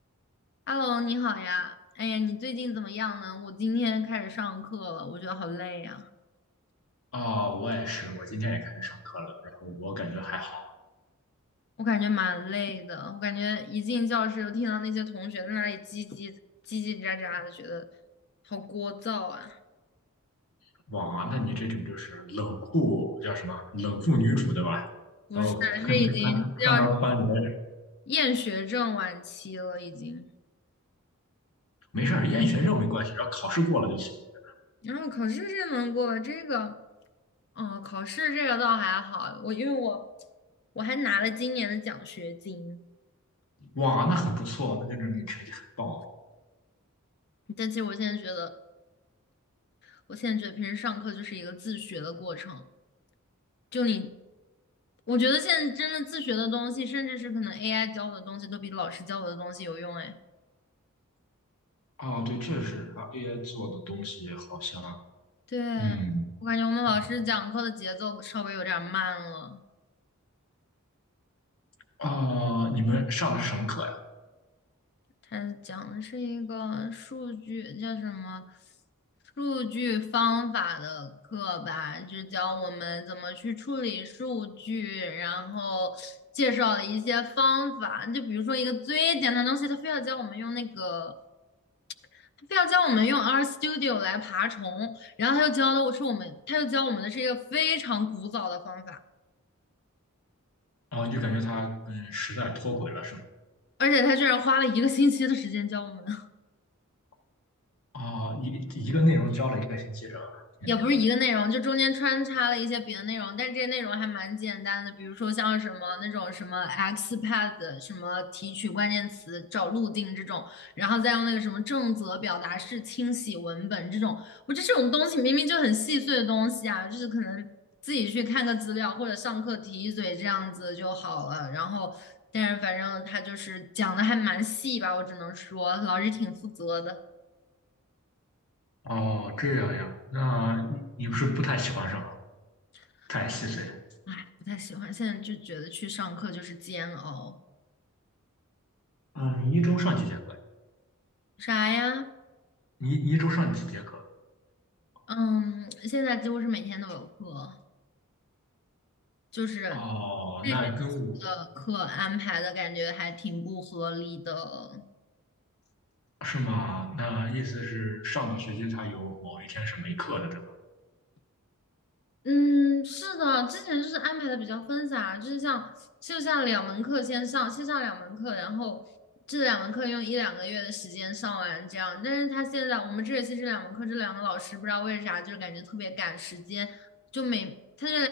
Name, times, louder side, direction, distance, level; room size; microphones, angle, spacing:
voice 1, 0.7-6.1 11.8-16.3 16.7-17.9 18.5-19.6 25.3-26.9 28.1-30.3 34.8-36.8 37.6-40.1 40.8-42.8 47.6-48.6 50.1-52.6 53.7-54.2 55.1-60.2 65.5-66.0 66.4-69.6 75.3-78.5 79.4-91.2 92.5-99.0 103.8-106.3 110.7-127.5 127.8-137.0 142.7-142.8 144.1-147.4 151.4-152.1 155.1-157.6 159.3-159.8 160.4-160.7 161.2-164.9 172.2-175.7 176.0-178.8 179.3-188.1, left 5 dB, 50° left, 0.5 m, -29 dB
voice 2, 7.1-10.7 20.9-24.9 25.3-27.6 31.9-34.5 43.6-46.2 62.0-65.0 65.8-66.2 72.0-74.0 100.9-103.2 107.9-110.8 138.8-142.2 143.1-143.8 149.1-150.4 152.8-154.1 159.7-161.3 166.2-170.4, left 1 dB, 75° left, 1.1 m, -29 dB
14.0 x 11.5 x 2.6 m
head